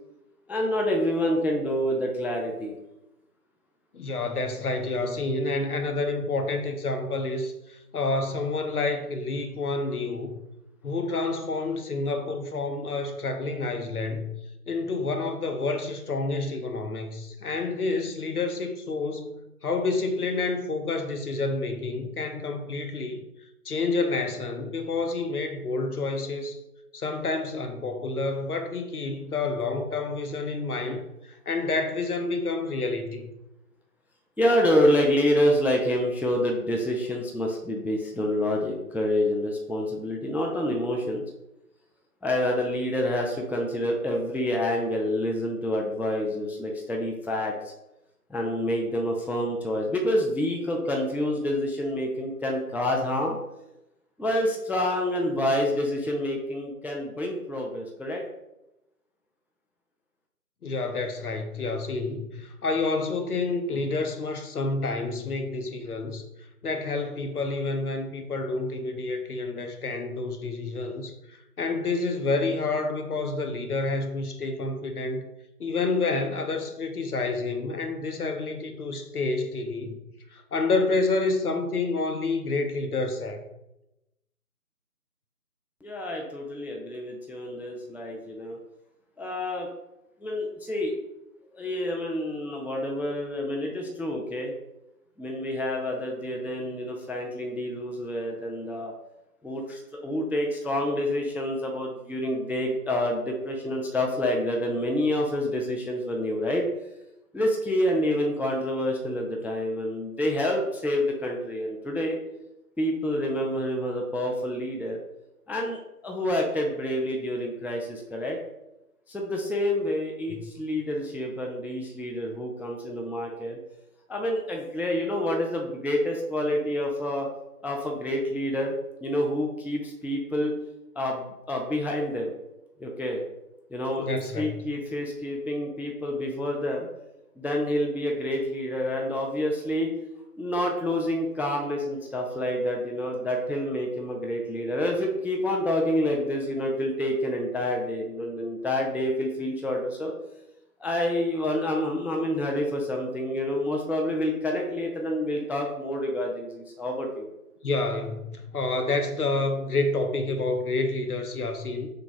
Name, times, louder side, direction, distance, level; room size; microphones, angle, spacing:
voice 1, 0.5-2.7 34.4-41.2 42.2-47.5 48.3-53.4 54.2-58.2 85.8-88.6 89.2-89.7 90.2-90.9 91.5-94.5 95.2-98.9 99.4-106.6 107.3-112.2 112.8-115.0 115.5-118.4 119.1-123.6 124.1-127.3 127.6-128.7 129.0-130.5 131.0-132.3 132.8-133.2 133.7-136.9 137.4-139.9 140.4-150.1 150.8-157.3, left 1 dB, 5° right, 0.3 m, -28 dB
voice 2, 3.9-10.3 10.8-14.4 14.7-23.2 23.6-26.6 26.9-33.3 60.6-66.2 66.6-75.3 75.6-80.0 80.3-83.4 120.4-120.5 134.0-134.6 157.6-161.9, left 3 dB, 75° left, 0.6 m, -29 dB
3.3 x 2.1 x 4.0 m
figure-of-eight pair, 170°, 46 cm